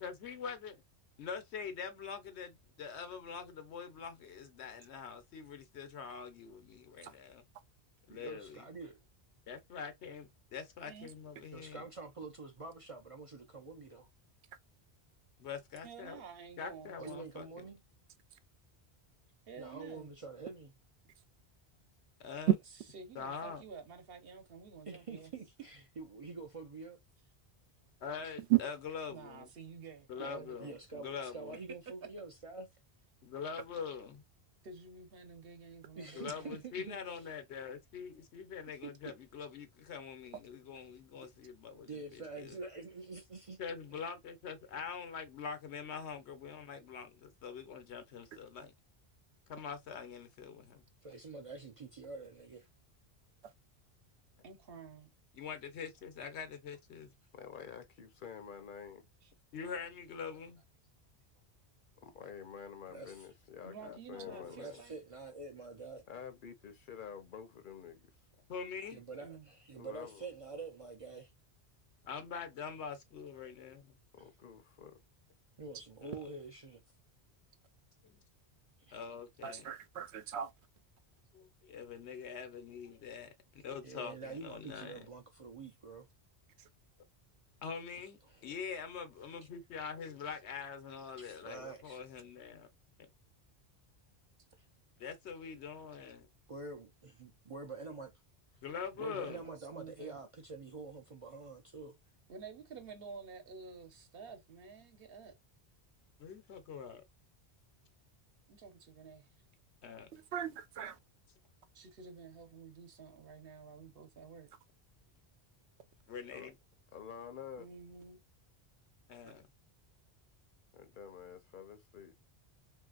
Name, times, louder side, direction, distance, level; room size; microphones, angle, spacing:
voice 1, 0.0-0.8 1.2-7.4 8.1-8.6 9.5-11.8 15.4-16.2 16.6-17.7 22.2-22.5 23.1-23.6 28.0-29.5 30.1-31.6 33.2-34.2 36.1-42.6 43.6-48.7 49.5-50.8 55.3-57.1 59.5-60.6 63.8-64.0 64.3-64.5 68.5-69.0 72.0-74.0 76.1-76.2 78.0-78.2 78.9-79.7 81.3-83.3 83.6-85.1 87.6-92.7 93.0-93.1 95.0-96.3 98.6-99.4 106.2-107.0 109.8-110.1 116.1-116.5 119.1-119.4, left 6 dB, 85° left, 1.1 m, -44 dB
voice 2, 8.1-9.0 11.5-14.1 17.0-17.8 19.6-20.7 24.9-27.0 30.2-32.7 36.0-37.2 41.7-43.6 51.0-52.7 62.9-63.3 64.5-66.0 68.9-71.3 75.6-76.8 78.9-79.0 83.8-86.1 88.3-88.5 91.2-92.0 94.5-94.6 96.5-98.1 99.0-102.0, right 3 dB, 45° right, 0.4 m, -47 dB
voice 3, 15.8-16.9 19.5-20.1 22.9-25.3 29.1-30.7 31.9-32.1 34.6-36.6 38.8-38.9 54.4-55.1 59.2-59.3 63.6-65.0 69.2-69.5 99.1-100.2 102.3-105.4 108.5-109.3 111.7-114.5 117.6-118.2, right 5 dB, 65° right, 1.0 m, -51 dB
voice 4, 57.3-59.1 62.0-64.8 66.1-68.0 69.8-70.3 74.1-75.0 116.3-116.5 116.9-117.7 120.7-122.1, left 7 dB, 55° left, 0.7 m, -49 dB
voice 5, 79.4-80.5 110.1-111.0, right 13 dB, 85° right, 0.9 m, -32 dB
3.2 x 2.8 x 2.3 m
omnidirectional pair, 1.1 m